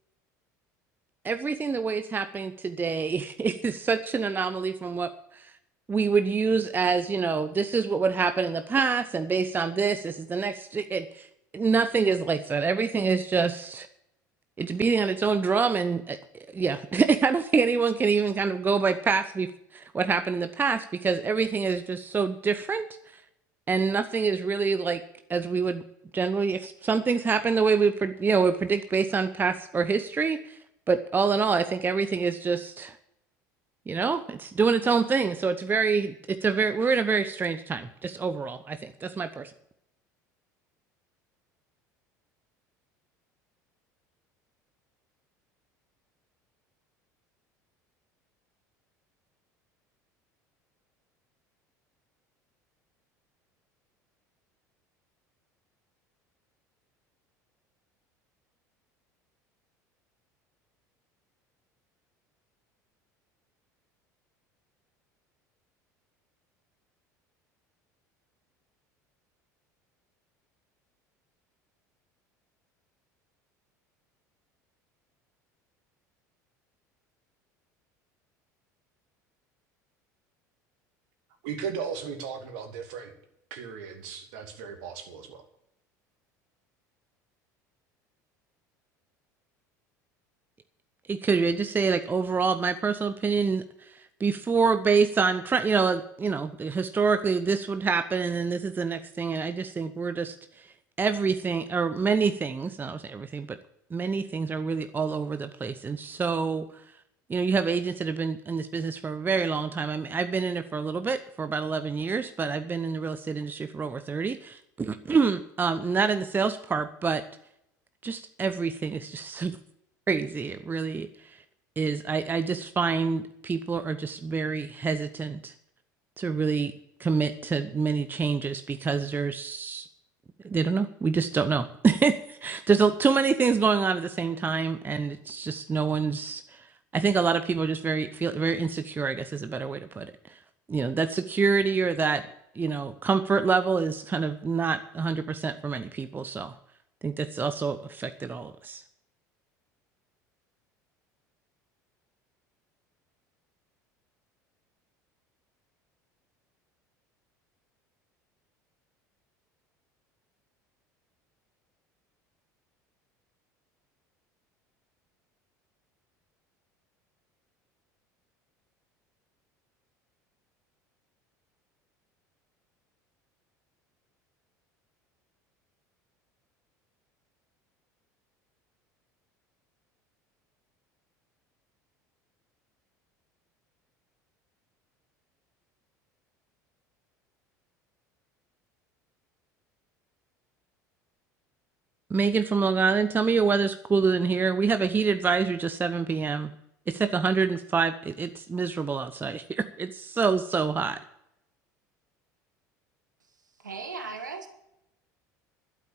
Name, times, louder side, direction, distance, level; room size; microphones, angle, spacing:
voice 1, 1.2-5.5 5.9-11.3 11.5-13.9 14.6-22.9 23.7-25.0 25.3-25.8 26.1-30.6 30.9-33.0 33.9-39.5 91.1-93.6 94.2-100.4 101.0-103.6 103.9-106.7 107.3-117.2 118.0-119.6 120.1-121.1 121.8-125.5 126.2-126.7 127.0-129.9 130.4-136.6 136.9-140.4 140.7-142.2 142.6-146.5 147.0-148.8 192.1-196.5 196.9-201.0, right 5 dB, 20° right, 0.8 m, -26 dB
voice 2, 81.4-83.1 83.5-85.4, right 7 dB, 60° right, 2.3 m, -36 dB
voice 3, 203.6-204.5, right 4 dB, 80° right, 1.5 m, -36 dB
12.0 x 8.4 x 8.8 m
figure-of-eight pair, 70°, 10 cm